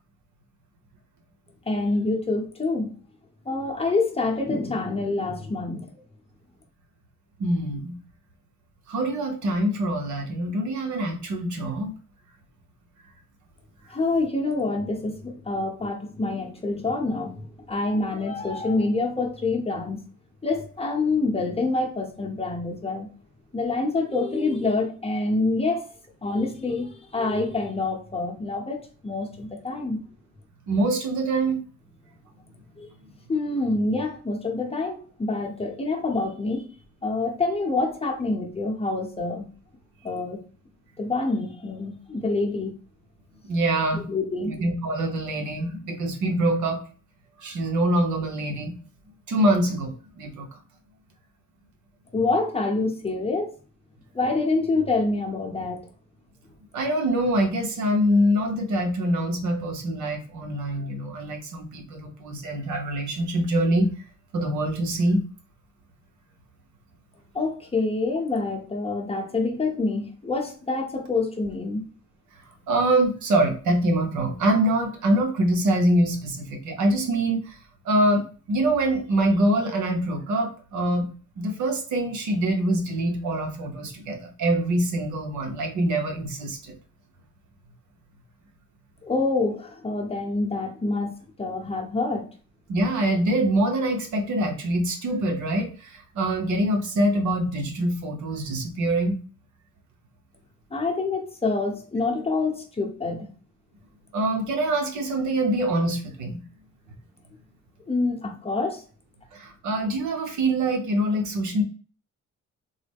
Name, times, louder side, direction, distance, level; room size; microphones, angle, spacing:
voice 1, 1.7-2.9 3.4-5.9 13.9-20.0 20.4-23.1 23.5-25.9 26.2-30.0 32.8-32.9 33.3-36.7 37.0-39.5 40.0-40.4 41.0-42.7 43.9-44.5 52.1-53.5 54.1-55.8 67.3-71.8 89.1-92.2 100.7-103.3 107.9-108.8, left 3 dB, 20° left, 0.8 m, -26 dB
voice 2, 7.4-7.9 8.9-11.9 30.7-31.6 43.5-44.0 44.4-46.8 47.4-48.8 49.3-50.5 56.7-63.9 64.3-65.2 72.7-77.6 77.8-81.1 81.4-86.7 92.7-99.2 104.1-106.4 109.3-111.6, right 1 dB, 75° right, 1.0 m, -24 dB
3.8 x 2.1 x 3.4 m
cardioid pair, 90°, 30 cm